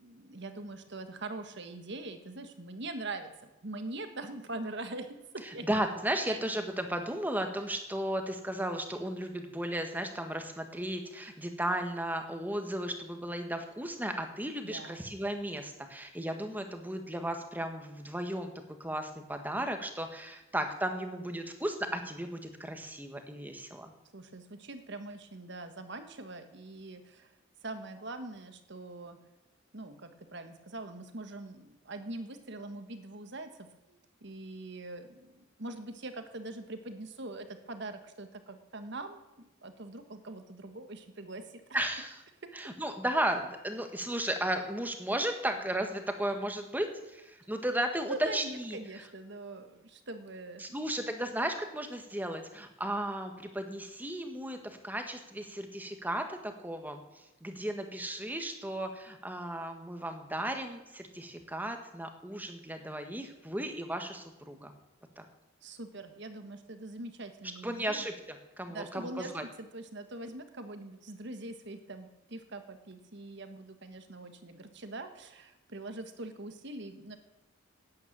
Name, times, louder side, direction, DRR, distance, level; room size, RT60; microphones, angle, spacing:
voice 1, 0.0-5.7 6.3-6.4 14.6-15.0 24.1-27.3 27.6-29.2 29.7-41.6 42.4-42.5 48.1-50.8 65.6-68.1 68.7-77.2, right 2 dB, 55° right, 8 dB, 1.5 m, -43 dB
voice 2, 5.6-18.5 18.8-23.9 41.7-42.2 42.5-48.8 50.6-57.0 57.4-64.7 65.2-65.3 67.6-68.1 68.6-69.4, right 1 dB, 10° right, 6 dB, 1.4 m, -35 dB
11.5 x 9.6 x 8.6 m, 0.94 s
head